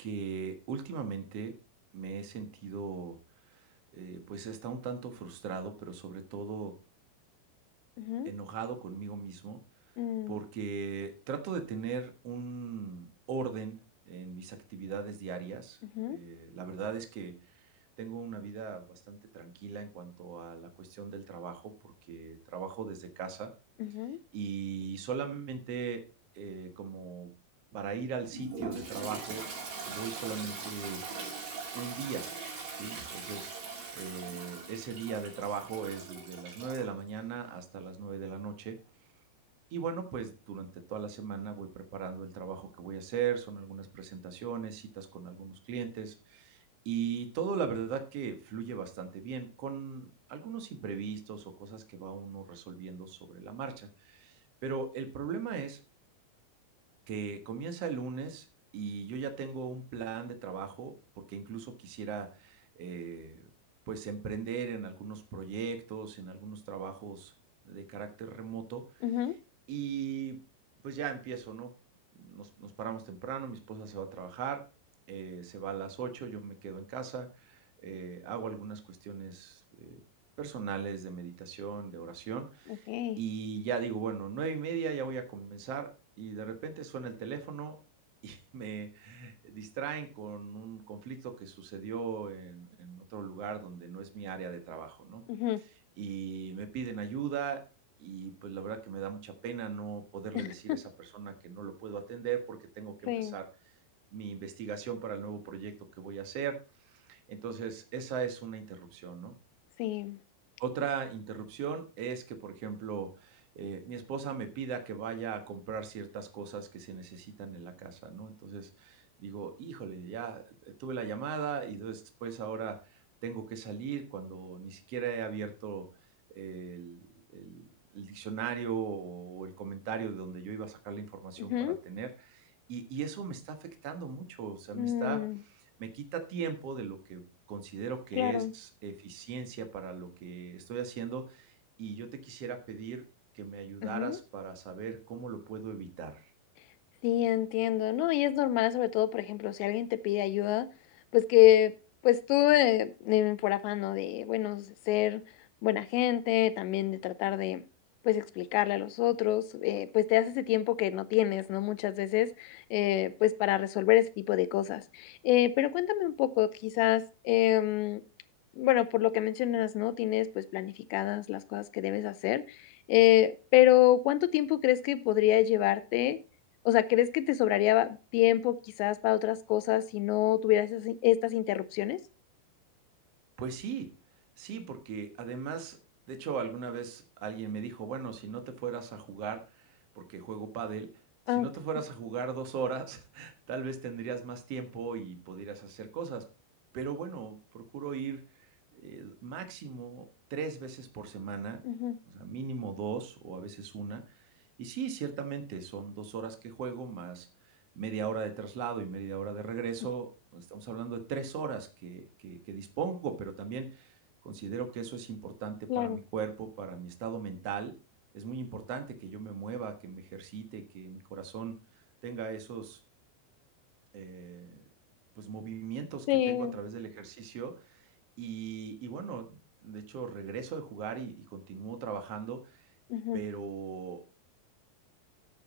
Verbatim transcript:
que últimamente me he sentido eh, pues hasta un tanto frustrado, pero sobre todo uh-huh. enojado conmigo mismo, mm. porque trato de tener un orden en mis actividades diarias. Uh-huh. Eh, la verdad es que tengo una vida bastante tranquila en cuanto a la cuestión del trabajo, porque trabajo desde casa uh-huh. y solamente eh, como para ir al sitio de trabajo voy solamente un día, ¿sí? Entonces eh, ese día de trabajo es desde las nueve de la mañana hasta las nueve de la noche. Y bueno, pues durante toda la semana voy preparando el trabajo que voy a hacer, son algunas presentaciones, citas con algunos clientes, y todo la verdad que fluye bastante bien, con algunos imprevistos o cosas que va uno resolviendo sobre la marcha. Pero el problema es que comienza el lunes y yo ya tengo un plan de trabajo, porque incluso quisiera eh, pues emprender en algunos proyectos, en algunos trabajos de carácter remoto. Uh-huh. Y pues ya empiezo, ¿no? Nos, nos paramos temprano, mi esposa se va a trabajar, eh, se va a las ocho, yo me quedo en casa, eh, hago algunas cuestiones eh, personales de meditación, de oración, okay. y ya digo, bueno, nueve y media ya voy a comenzar, y de repente suena el teléfono y me distraen con un conflicto que sucedió en, en otro lugar donde no es mi área de trabajo, ¿no? Uh-huh. Y me piden ayuda. Y pues la verdad que me da mucha pena no poderle decir a esa persona que no lo puedo atender porque tengo que sí. empezar mi investigación para el nuevo proyecto que voy a hacer. Entonces, esa es una interrupción, ¿no? Sí. Otra interrupción es que, por ejemplo, eh, mi esposa me pida que vaya a comprar ciertas cosas que se necesitan en la casa, ¿no? Entonces, digo, híjole, ya tuve la llamada y después ahora tengo que salir cuando ni siquiera he abierto el... el el diccionario o el comentario de donde yo iba a sacar la información uh-huh. para tener, y, y eso me está afectando mucho, o sea, me, mm. está, me quita tiempo de lo que considero que claro. es eficiencia para lo que estoy haciendo, y yo te quisiera pedir que me ayudaras uh-huh. para saber cómo lo puedo evitar. Sí, entiendo, ¿no? Y es normal, sobre todo, por ejemplo, si alguien te pide ayuda, pues que, pues tú, eh, por afán, ¿no? De, bueno, ser buena gente, también de tratar de pues explicarle a los otros, eh, pues te das ese tiempo que no tienes, ¿no? Muchas veces, eh, pues para resolver ese tipo de cosas. Eh, pero cuéntame un poco, quizás, eh, bueno, por lo que mencionas, ¿no? Tienes pues planificadas las cosas que debes hacer, eh, pero ¿cuánto tiempo crees que podría llevarte? O sea, ¿crees que te sobraría tiempo quizás para otras cosas si no tuvieras esas, estas interrupciones? Pues sí, sí, porque además... De hecho, alguna vez alguien me dijo, bueno, si no te fueras a jugar, porque juego pádel, ah. si no te fueras a jugar dos horas, tal vez tendrías más tiempo y podrías hacer cosas. Pero bueno, procuro ir eh, máximo tres veces por semana, uh-huh. o sea, mínimo dos o a veces una. Y sí, ciertamente son dos horas que juego más media hora de traslado y media hora de regreso. Uh-huh. Estamos hablando de tres horas que, que, que dispongo, pero también... Considero que eso es importante claro. para mi cuerpo, para mi estado mental. Es muy importante que yo me mueva, que me ejercite, que mi corazón tenga esos eh, pues, movimientos sí. que tengo a través del ejercicio. Y, y bueno, de hecho regreso de jugar y, y continúo trabajando, uh-huh. pero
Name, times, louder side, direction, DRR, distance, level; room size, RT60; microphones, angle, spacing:
voice 1, 0.0-1.5 1.9-3.2 3.5-3.6 3.9-6.8 8.2-9.6 10.3-13.8 14.1-15.8 16.1-17.6 18.0-23.5 24.3-26.0 26.3-27.3 27.7-29.5 29.9-31.1 31.7-32.3 32.7-38.8 39.7-55.8 57.1-58.4 58.7-63.5 63.9-67.3 67.6-69.4 69.7-70.4 70.8-71.7 72.2-74.6 75.1-80.0 80.4-82.9 83.2-85.9 86.2-87.8 88.2-95.2 95.6-97.6 98.0-103.5 104.1-106.6 106.9-109.3 110.6-125.9 126.3-127.1 127.3-127.6 127.9-141.5 141.8-143.1 143.3-146.3 183.4-183.9 184.4-185.8 186.1-190.9 191.3-196.3 196.7-198.2 198.7-201.6 202.1-204.3 204.6-217.7 218.1-221.5 222.0-222.8 223.9-224.6 225.1-227.9 228.2-232.7 233.1-234.0, right 6 dB, 75° right, 6 dB, 1.4 m, -38 dB
voice 2, 8.0-8.3 10.0-10.4 16.0-16.2 23.8-24.2 69.0-69.4 82.9-83.2 95.3-95.6 100.4-100.8 103.1-103.3 109.8-110.2 131.5-131.8 134.7-135.4 138.2-138.5 143.8-144.2 147.0-150.7 151.1-151.7 152.0-155.2 155.6-157.6 158.0-168.0 168.6-172.4 172.9-176.2 176.7-182.0 191.3-191.5 201.7-202.0 215.7-216.0 226.1-226.6 232.9-233.2, left 14 dB, 85° left, 15 dB, 2.9 m, -27 dB
Toilet flush, 28.3-36.9, right 4 dB, 55° right, 4.0 m, -41 dB
11.0 x 7.7 x 4.0 m, 0.33 s
omnidirectional pair, 5.0 m